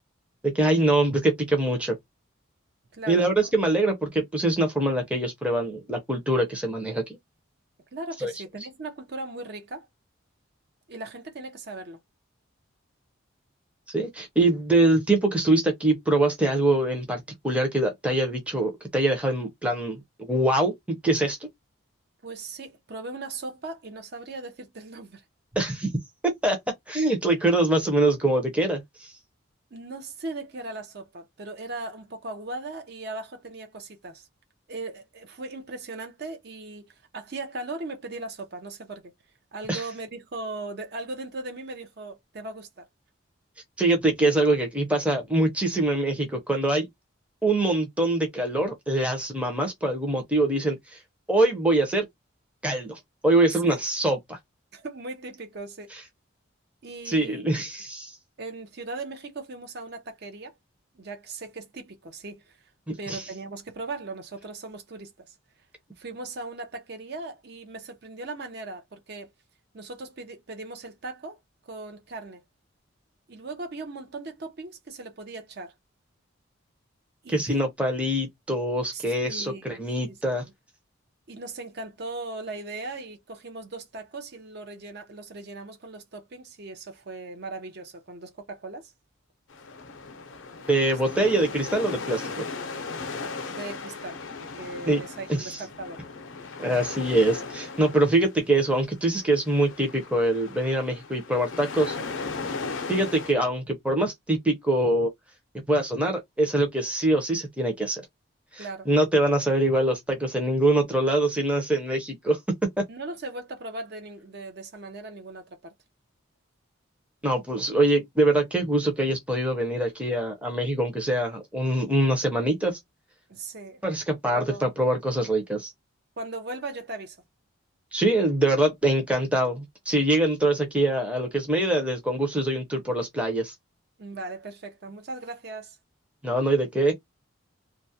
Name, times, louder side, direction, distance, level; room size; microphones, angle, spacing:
voice 1, 0.4-2.0 3.1-7.2 8.2-8.3 13.9-21.5 25.5-25.9 26.2-26.6 26.9-29.1 39.7-39.8 43.8-46.9 47.4-51.0 51.3-52.1 52.6-54.4 57.1-58.2 63.1-63.2 77.3-80.4 90.7-92.4 94.9-95.0 95.3-95.6 96.6-102.0 102.9-105.1 105.7-108.0 108.5-112.4 117.2-122.8 123.8-125.7 127.9-133.5 136.2-136.9, right 1 dB, 5° right, 0.6 m, -24 dB
voice 2, 2.9-3.3 7.9-9.9 10.9-12.0 22.2-25.2 29.7-34.3 34.7-39.1 39.5-42.8 53.7-53.8 54.7-55.9 56.8-57.5 58.4-60.6 60.9-62.6 63.0-65.3 66.0-69.3 69.7-71.4 71.6-72.4 73.3-75.7 77.2-77.6 78.9-80.5 81.3-88.9 93.5-94.2 94.6-96.0 108.6-108.9 112.9-115.7 123.3-123.8 124.3-124.7 126.2-127.2 134.0-135.8, right 2 dB, 50° right, 0.6 m, -38 dB
soft waves, 89.5-103.3, left 4 dB, 70° left, 0.5 m, -37 dB
2.3 x 2.1 x 2.7 m
head